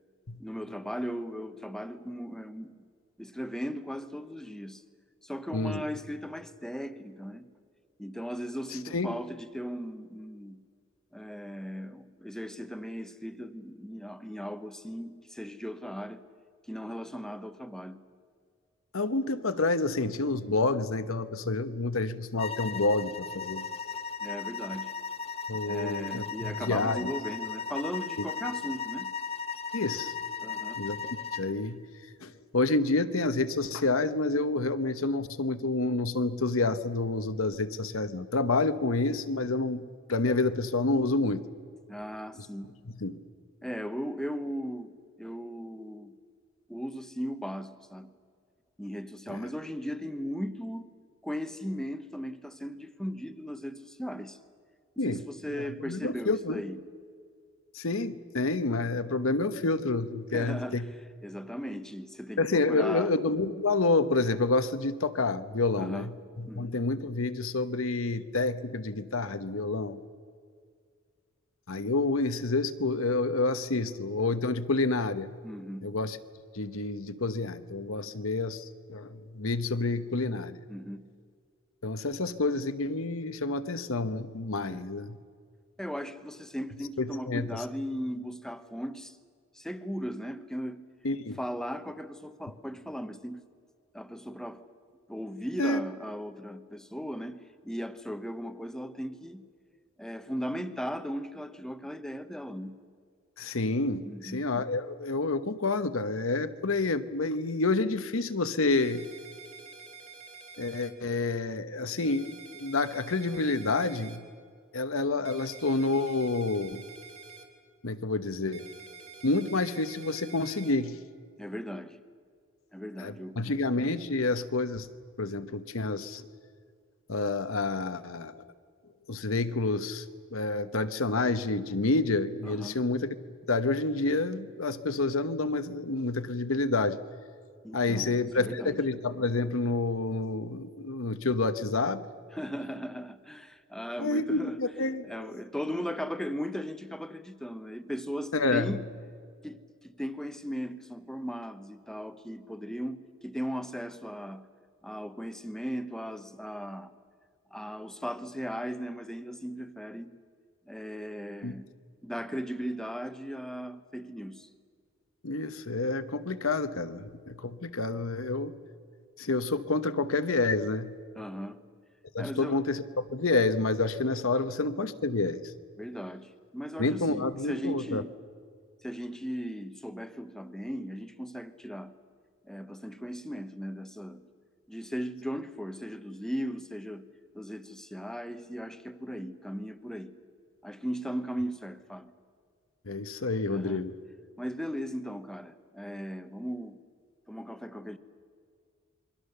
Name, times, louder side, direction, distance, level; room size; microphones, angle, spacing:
voice 1, 0.4-2.7 3.2-4.8 5.2-7.5 8.0-10.6 11.1-16.2 16.7-18.0 24.2-24.9 25.7-29.1 30.4-30.9 41.9-42.7 43.6-46.1 46.7-48.1 48.8-50.9 51.2-54.4 55.0-56.8 60.3-60.8 61.2-63.1 65.8-66.1 66.5-66.8 75.4-75.9 80.7-81.0 84.6-84.9 85.8-89.2 89.5-90.8 91.4-93.4 93.9-94.7 95.1-99.5 100.0-102.8 104.0-104.5 121.4-122.0 122.7-123.6 132.4-132.8 137.6-138.8 142.3-144.6 145.1-148.8 149.4-149.6 149.8-154.5 154.8-156.9 157.5-160.2 160.7-161.7 162.0-164.5 171.2-171.6 172.2-172.6 175.8-178.1 178.8-181.9 182.4-184.3 184.7-187.1 187.3-190.2 190.6-192.1 193.5-193.8 194.4-196.8 197.3-198.0, equal, 5° left, 1.0 m, -37 dB
voice 2, 18.9-23.7 25.5-27.1 29.7-30.1 30.7-31.8 32.2-39.8 40.1-41.4 43.0-43.2 49.3-49.5 55.0-55.2 55.6-56.6 57.7-60.8 62.4-70.0 71.7-75.4 75.8-76.2 76.5-80.6 81.8-85.2 87.0-87.6 91.0-91.4 95.6-95.8 103.4-109.1 110.6-114.3 114.7-116.8 117.8-118.7 119.2-121.0 123.0-124.9 125.2-126.2 127.1-128.5 129.1-130.0 130.3-133.2 133.5-137.0 137.7-142.0 144.0-145.3 148.3-148.8 161.4-161.5 165.2-168.5 169.2-170.9 172.1-175.5 176.8-178.0 192.9-194.0, left 3 dB, 75° left, 1.1 m, -29 dB
sound 1, 22.4-31.5, left 5 dB, 30° left, 1.0 m, -36 dB
sound 2, 108.7-110.9 112.0-114.2 115.2-117.4 118.5-120.7, right 5 dB, 30° right, 3.1 m, -48 dB
28.0 x 23.0 x 6.8 m
head